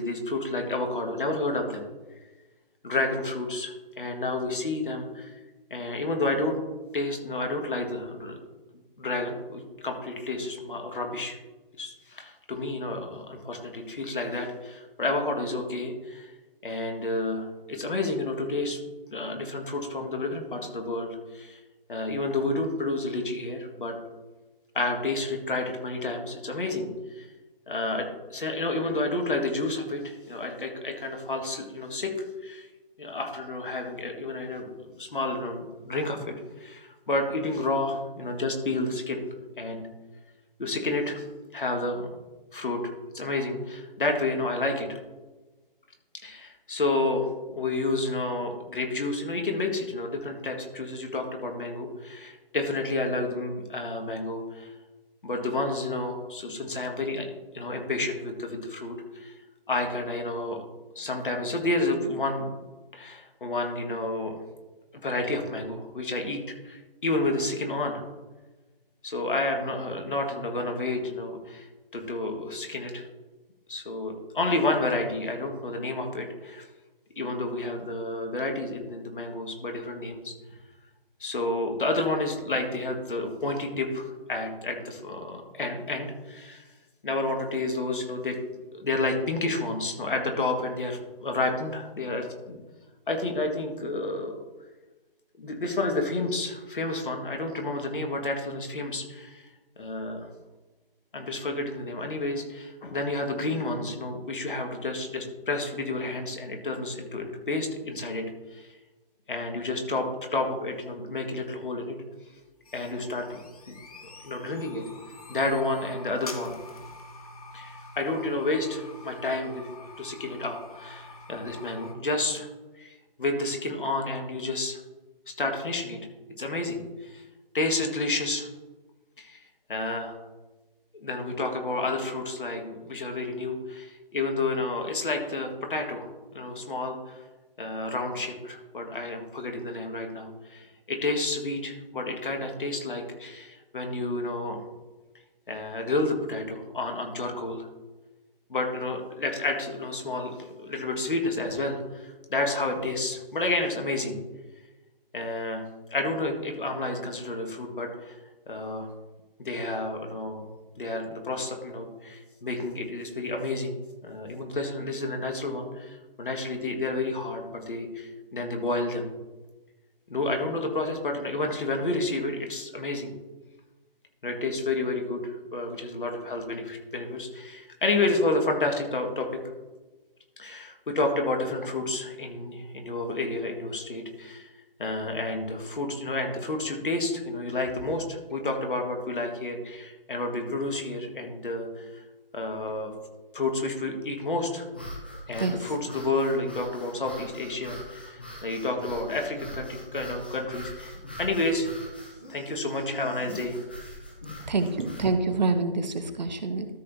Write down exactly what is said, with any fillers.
These fruits like avocado, never heard of them. Dragon fruits, and now we see them. And even though I don't taste, no, I don't like the dragon. It completely tastes ma- rubbish. It's, to me, you know, unfortunately, it feels like that. But avocado is okay, and uh, it's amazing, you know, to taste uh, different fruits from the different parts of the world. Uh, even though we don't produce lychee here, but I have tasted it, tried it many times. It's amazing. Uh, so, you know, even though I don't like the juice of it, you know, I, I, I kind of fall, si- you know, sick, you know, after, you know, having a, even a small, you know, drink of it. But eating raw, you know, just peel the skin and you skin it, have the fruit. It's amazing. That way, you know, I like it. So we use, you know, grape juice. You know, you can mix it. You know, different types of juices. You talked about mango. Definitely, I like the uh, mango. But the ones, you know, so since I am very, uh, you know, impatient with the with the fruit, I kind of, you know, sometimes. So there's a one one, you know, variety of mango which I eat even with the skin on. So I am not, not you know, gonna wait, you know, to to skin it. So only one variety. I don't know the name of it, even though we have the varieties in, in the mangoes by different names. So the other one is like they have the pointy tip at at the uh, end end. Never want to taste those. You know they they're like pinkish ones. You know, at the top and they are ripened. They are. I think I think uh, th- this one is the famous famous one. I don't remember the name, but that one is famous. Uh, I'm just forgetting the name. Anyways, then you have the green ones. You know which you have to just just press with your hands and it turns into, into paste inside it and you just top top of it, you know, make a little hole in it, and you start, you know, drinking it. That one and the other one. I don't, you know, waste my time with to skin it up. Uh, this mango, just with the skin on, and you just start finishing it. It's amazing. Taste is delicious. Uh, then we talk about other fruits like which are very new. Even though you know it's like the potato, you know, small, uh, round shaped, but I am forgetting the name right now. It tastes sweet, but it kind of tastes like when you you know uh, grill the potato on on charcoal. But you know let's add you know small little bit sweetness as well. That's how it tastes. But again, it's amazing. Uh, I don't know if, if amla is considered a fruit, but uh, they have you know they are the process of you know making it is very amazing. Uh, even though this, this is a natural one, but naturally they, they are very hard, but they then they boil them. No, I don't know the process, but you know, eventually when we receive it, it's amazing. You know, it tastes very very good, uh, which has a lot of health benefit, benefits. Anyway, this was a fantastic to- topic. We talked about different fruits in in your area, in your state, uh, and the fruits, you know, and the fruits you taste, you know, you like the most. We talked about what we like here and what we produce here, and the uh, fruits which we eat most, and the Thanks. fruits of the world. You talked about Southeast Asia. uh, You talked about African country, kind of countries. Anyways, thank you so much. Have a nice day. Thank you. Thank you for having this discussion.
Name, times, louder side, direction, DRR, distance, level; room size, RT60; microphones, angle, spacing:
voice 1, 0.0-1.8 2.8-5.4 5.7-6.6 6.9-8.4 9.0-11.4 11.8-16.3 16.6-18.8 19.1-21.6 21.9-24.0 24.8-27.3 27.7-32.7 33.0-39.2 39.6-39.9 40.6-41.2 41.5-42.2 42.5-42.8 43.1-45.0 46.2-47.3 47.5-54.7 55.2-57.3 57.5-59.3 59.7-60.6 61.0-62.7 62.9-64.4 64.9-68.0 69.0-73.0 73.7-76.7 77.2-80.3 81.2-86.7 87.0-88.4 88.7-92.6 93.1-94.4 95.4-99.5 99.8-100.3 101.1-108.3 108.5-108.7 109.3-112.0 112.7-113.4 113.7-114.8 115.3-116.5 117.5-119.7 120.0-122.5 122.8-124.8 125.3-126.0 126.4-127.3 127.5-128.5 129.2-129.4 129.7-130.2 130.9-137.2 137.6-144.6 145.5-147.7 148.5-154.2 155.1-155.6 155.9-158.2 158.5-158.9 159.4-160.5 160.8-163.8 164.0-169.1 170.1-173.1 174.2-179.4 180.4-184.5 184.8-192.0 192.3-192.9 193.3-194.7 195.3-201.7 202.3-203.6, left 2 dB, 60° left, 3 dB, 1.7 m, -30 dB
sound 1, 112.3-121.9, left 2 dB, 40° left, 1.1 m, -45 dB
sound 2, 194.7-205.2, left 1 dB, 10° left, 0.6 m, -42 dB
voice 2, 204.5-206.7, right 3 dB, 50° right, 8 dB, 0.9 m, -26 dB
13.0 x 6.6 x 2.8 m, 1.2 s
figure-of-eight pair, 160°, 29 cm